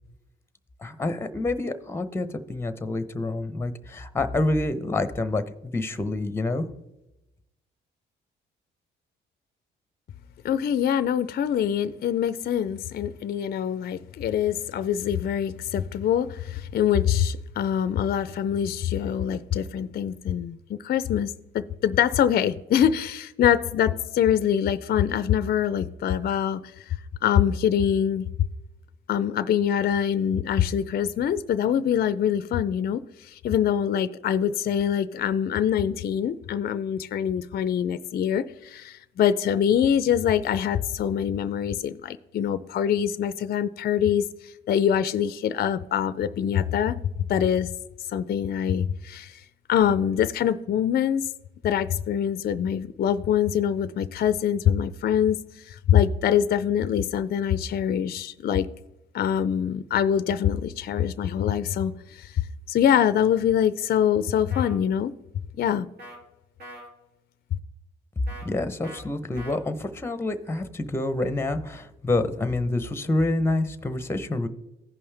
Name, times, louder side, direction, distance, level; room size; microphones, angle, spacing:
voice 1, 0.8-6.7 68.4-74.5, left 2 dB, 10° left, 0.8 m, -27 dB
voice 2, 10.4-28.3 29.1-47.0 47.3-47.7 48.1-49.4 49.7-51.3 51.6-58.7 59.1-62.4 62.7-65.1 65.5-65.9, left 9 dB, 50° left, 0.4 m, -24 dB
sound 1, 64.5-64.8 66.0-66.2 66.6-66.9 68.3-68.5 68.8-69.0 69.4-69.6, equal, 55° right, 2.7 m, -42 dB
15.5 x 5.4 x 3.4 m
cardioid pair, 90°, 20 cm